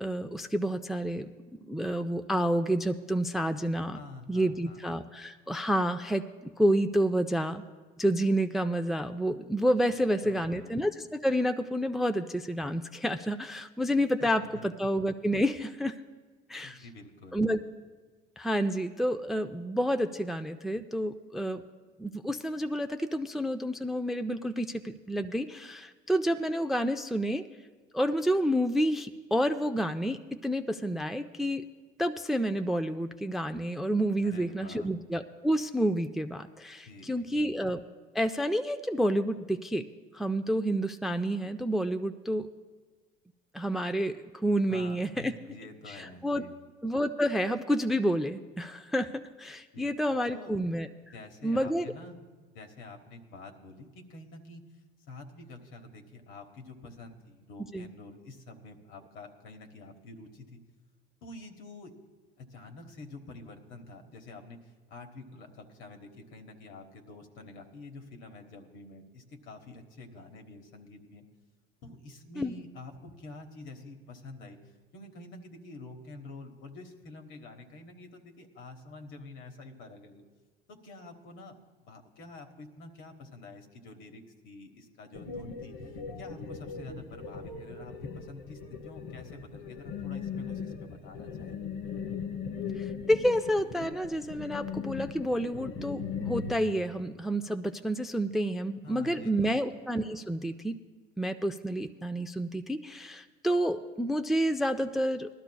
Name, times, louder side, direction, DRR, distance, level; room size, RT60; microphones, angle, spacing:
voice 1, 0.0-1.3 1.6-4.0 4.3-7.6 8.0-16.0 16.5-16.8 17.3-17.6 18.4-21.6 22.0-27.4 27.9-31.6 32.0-37.8 38.1-39.8 40.1-42.5 43.5-45.3 45.9-46.4 46.8-50.9 51.4-51.9 57.7-57.9 72.4-72.5 92.8-100.8 101.2-105.3, equal, ahead, 8 dB, 0.3 m, -29 dB
voice 2, 3.9-4.8 9.9-10.8 14.2-14.7 16.6-17.4 34.2-34.9 36.9-37.6 44.7-46.5 49.7-49.9 50.2-50.5 51.1-52.2 52.5-54.6 55.1-60.6 61.2-61.9 62.4-71.3 71.8-74.6 74.9-80.3 80.7-81.5 81.8-91.6 98.8-99.7, left 2 dB, 65° left, 4 dB, 1.3 m, -48 dB
sound 1, 85.1-96.5, left 6 dB, 85° left, 1.1 m, -39 dB
19.0 x 12.5 x 2.3 m, 1.4 s
supercardioid pair, 90°, 21 cm